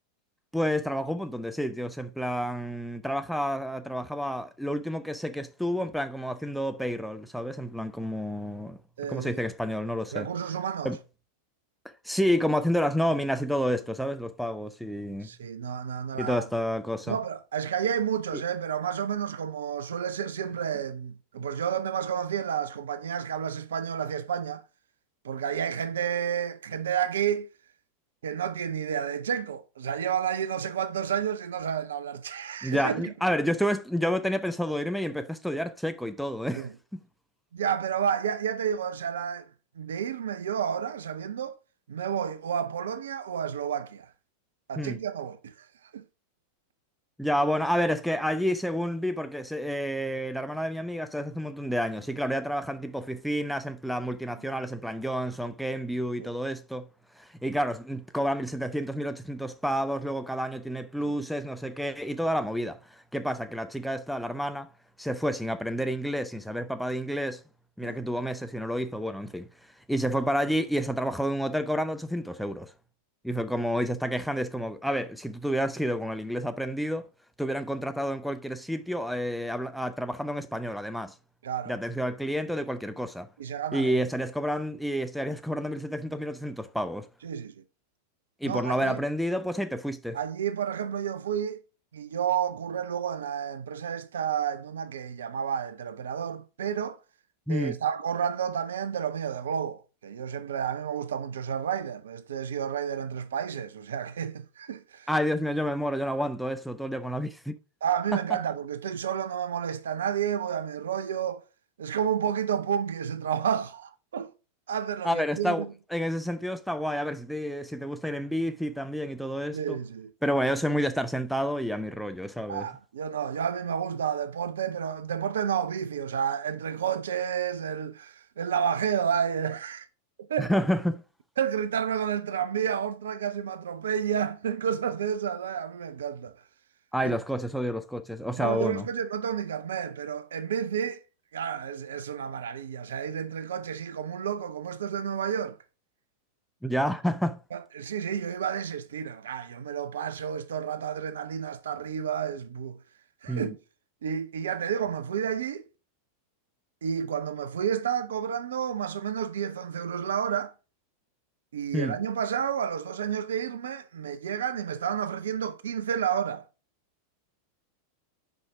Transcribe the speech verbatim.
Pues trabajó un montón de sitios, en plan, trabaja, trabajaba, lo último que sé que estuvo, en plan, como haciendo payroll, ¿sabes? En plan, como, ¿cómo se Eh, dice en español? No lo sé. recursos humanos. Eh, Sí, como haciendo las nóminas y todo esto, ¿sabes? Los pagos y, Sí, no, no, no y toda la... esta No, cosa. pero es que allí hay muchos, ¿eh? Pero más o menos como suele ser siempre, pues yo donde más conocí en las compañías que hablas español hacia España, porque ahí hay gente, gente de aquí que no tiene ni idea de checo. O sea, llevan allí no sé cuántos años y no saben hablar checo. Ya, a ver, yo estuve, yo tenía pensado irme y empecé a estudiar checo y todo, ¿eh? Ya, pero va, ya, ya te digo, o sea, la- de irme yo ahora, sabiendo, me voy o a Polonia o a Eslovaquia. A Hmm. Chequia no voy. Ya, bueno, a ver, es que allí, según vi, porque se- eh, la hermana de mi amiga está desde hace un montón de años. Y claro, ya trabajan tipo oficinas, en plan multinacionales, en plan Johnson, Kenview y todo esto. Y claro, cobra mil setecientos mil ochocientos pavos, luego cada año tiene pluses, no sé qué, y toda la movida. ¿Qué pasa? Que la chica esta, la hermana, se fue sin aprender inglés, sin saber papá de inglés. Mira que tuvo meses y no lo hizo, bueno, en fin. Y se fue para allí y está trabajando en un hotel cobrando ochocientos euros. Y fue como, y se está quejando, es como, a ver, si tú te hubieras ido con el inglés aprendido, te hubieran contratado en cualquier sitio, eh, habla- ah, trabajando en español, además, de Claro. atención al cliente o de cualquier cosa. Y se gana Y bien. estarías cobrando, y estarías cobrando mil setecientos mil ochocientos pavos. Sí, sí, sí. Y No, por no haber allí, aprendido, pues ahí te fuiste. allí, por ejemplo, yo fui y yo ocurrí luego en la empresa esta, en una que llamaba de teleoperador, pero eh, Mm, estaba currando también de lo mío, de Globo. Que yo siempre, a mí me gusta mucho ser rider. Este he sido rider en tres países, o sea que Ay, Dios mío, yo me muero, yo no aguanto eso todo el día con la bici. a mí me encanta porque estoy solo, no me molesta nadie, voy a mi rollo. Es como un poquito punky ese trabajo. Haces lo A que ver, está, quieres. en ese sentido está guay. A ver, si te, si te gusta ir en bici también y todo Sí, esto. sí. Pero bueno, yo soy muy de estar sentado y a mi rollo, ¿sabes? Ah, yo no, yo a mí me gusta deporte, pero deporte no, bici, o sea, entre coches, el, el navajeo, ay, el, el gritarme con el tranvía, ostras, casi me atropella, cosas de esas, ay, a mí me encanta. Ay, los coches, odio los coches. O sea, No, yo los bueno. coches no tengo ni carnet, pero en bici, claro, es, es una maravilla, o sea, ir entre coches, sí, como un loco, como estos de Nueva York. Ya. Sí, sí, yo iba de ese estilo, ah, yo me lo paso, esto rata adrenalina hasta arriba, es... bu- Mm. Y, y ya te digo, me fui de allí. Y cuando me fui estaba cobrando más o menos diez once euros la hora. Y el Mm. año pasado, a los dos años de irme, me llegan y me estaban ofreciendo quince la hora.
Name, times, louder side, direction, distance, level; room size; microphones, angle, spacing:
voice 1, 0.5-8.8 9.1-10.3 10.8-11.0 12.0-15.3 16.2-17.2 18.3-18.4 32.6-36.7 36.9-37.0 44.8-45.0 47.2-56.9 57.2-64.7 65.0-67.4 67.8-69.5 69.9-72.7 73.2-77.1 77.4-81.1 81.7-83.3 83.7-87.1 88.4-90.2 97.5-97.8 105.1-107.5 108.1-108.2 115.0-115.7 115.9-119.8 120.2-122.7 130.4-131.0 136.9-138.9 146.6-147.4 153.3-153.5 161.7-162.0, equal, ahead, 0.5 m, -29 dB
voice 2, 9.0-9.4 10.1-10.9 15.2-16.4 17.1-24.6 25.2-27.5 28.2-33.1 36.6-36.7 37.5-39.5 39.8-41.6 41.9-44.1 44.7-45.5 45.9-46.0 47.4-47.5 56.2-56.3 61.1-61.2 67.8-68.0 81.4-81.8 83.4-84.0 87.2-87.5 88.4-89.0 90.1-91.6 91.9-97.0 97.5-105.1 107.8-111.4 111.8-114.3 114.7-115.7 119.5-120.1 122.5-129.9 130.3-130.5 131.4-136.3 137.0-137.1 138.4-141.0 141.3-145.6 147.5-152.8 153.2-153.6 154.0-155.6 156.8-160.5 161.5-166.4, right 8 dB, 65° right, 0.6 m, -30 dB
5.8 x 4.9 x 4.9 m
figure-of-eight pair, 90°, 0 cm